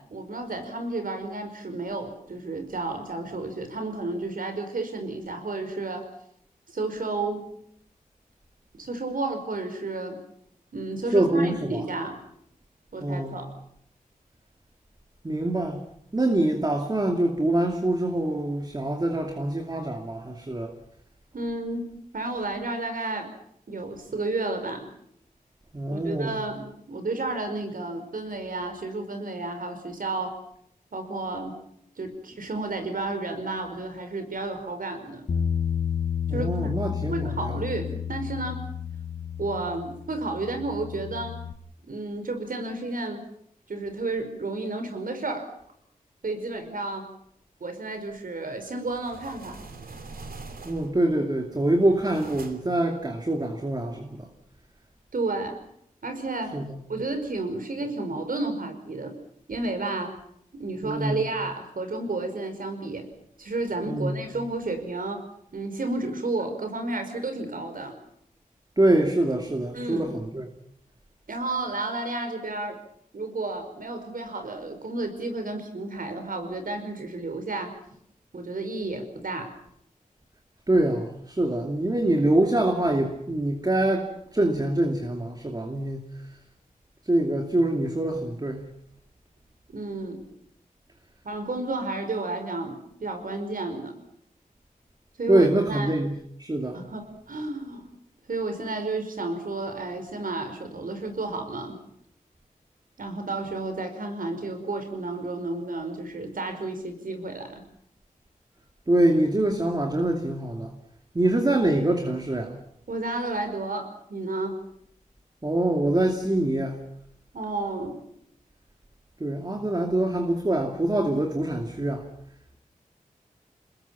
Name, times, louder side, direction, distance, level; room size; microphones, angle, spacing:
voice 1, 0.1-6.1 6.7-7.5 8.8-10.2 10.7-12.2 12.9-13.5 21.3-23.3 23.7-24.9 25.9-30.4 30.9-31.6 32.0-35.3 36.3-36.5 37.1-38.6 39.4-41.4 41.9-43.2 43.7-45.5 46.2-47.1 47.6-49.6 55.1-55.6 56.0-56.5 56.9-59.1 59.5-60.2 60.5-63.1 63.4-65.2 65.5-67.9 69.7-70.1 71.3-72.8 73.1-77.7 78.3-79.5 89.7-90.2 91.2-93.9 95.2-95.9 96.7-97.9 98.3-101.8 103.0-107.6 112.9-114.6 117.3-118.0, right 2 dB, 75° right, 5.3 m, -31 dB
voice 2, 11.1-11.9 13.0-13.4 15.2-15.8 16.1-20.7 25.7-26.4 36.3-37.6 50.6-54.3 56.5-56.8 60.8-61.2 63.9-64.2 68.8-70.5 80.7-86.4 87.0-88.7 95.3-96.8 108.9-110.7 111.1-112.6 115.4-116.8 119.2-122.1, right 1 dB, 30° right, 2.6 m, -25 dB
Bass guitar, 35.3-41.5, left 8 dB, 85° left, 1.6 m, -31 dB
sound 1, 48.6-51.1 51.6-52.8, right 3 dB, 90° right, 3.3 m, -43 dB
29.5 x 21.0 x 5.9 m
wide cardioid pair, 90°, 15 cm